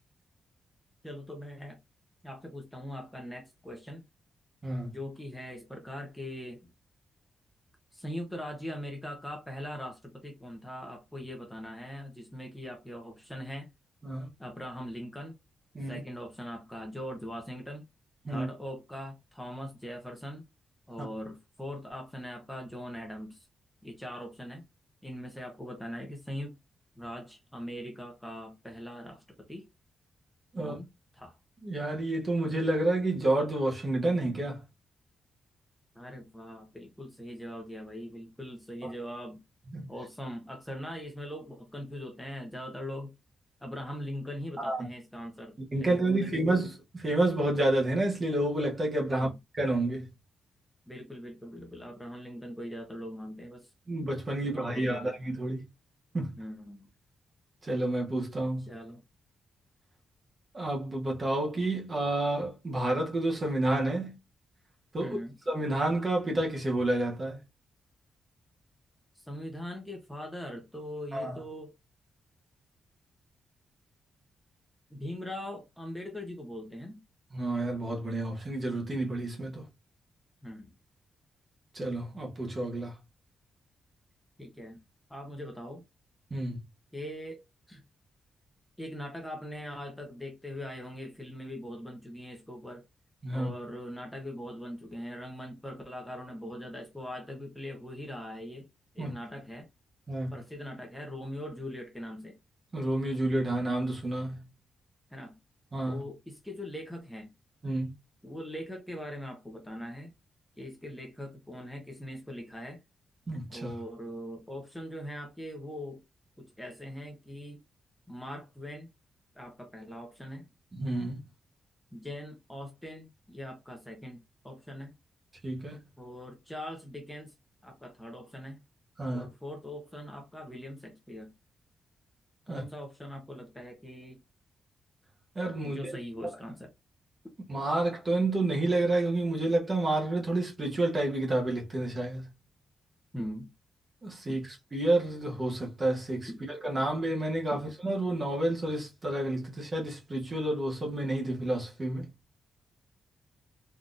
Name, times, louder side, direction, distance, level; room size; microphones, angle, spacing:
voice 1, 1.0-1.8 2.2-4.0 4.8-6.7 7.9-13.7 14.4-15.4 15.9-17.8 18.3-20.5 20.9-23.5 23.8-24.7 25.0-26.5 27.0-29.2 29.5-29.7 30.6-31.4 35.9-39.4 39.9-43.1 43.6-46.4 49.1-49.3 50.9-53.7 54.4-55.1 56.4-56.9 58.6-59.0 65.0-65.3 69.1-71.7 74.9-77.0 80.4-80.7 84.4-84.8 85.1-85.8 86.9-87.8 88.8-92.8 93.3-98.6 98.9-99.7 100.3-102.4 105.1-105.4 105.8-107.3 108.2-110.1 110.6-112.8 113.5-116.0 116.4-117.6 118.1-118.9 119.3-120.5 121.9-124.2 124.4-124.9 126.0-127.3 127.6-128.6 129.1-131.3 132.5-134.2 135.6-136.7 143.1-143.5 144.3-144.4 146.3-146.4 147.5-147.6, equal, 5° left, 0.7 m, -41 dB
voice 2, 31.6-34.6 38.8-38.9 39.7-39.9 44.6-44.9 45.7-49.3 49.5-50.1 53.9-55.6 56.1-56.4 57.6-58.7 60.5-64.2 64.9-65.2 65.5-67.4 71.1-71.4 77.3-79.7 81.7-83.0 86.3-86.6 93.2-93.5 99.0-99.1 100.1-100.4 102.7-104.4 105.7-106.0 107.6-107.9 113.3-113.7 120.7-121.2 125.4-125.8 129.0-129.3 132.5-132.6 135.3-135.9 136.2-136.3 137.5-142.3 144.0-152.1, right 2 dB, 25° right, 0.9 m, -29 dB
3.7 x 2.7 x 2.4 m
wide cardioid pair, 170°, 0 cm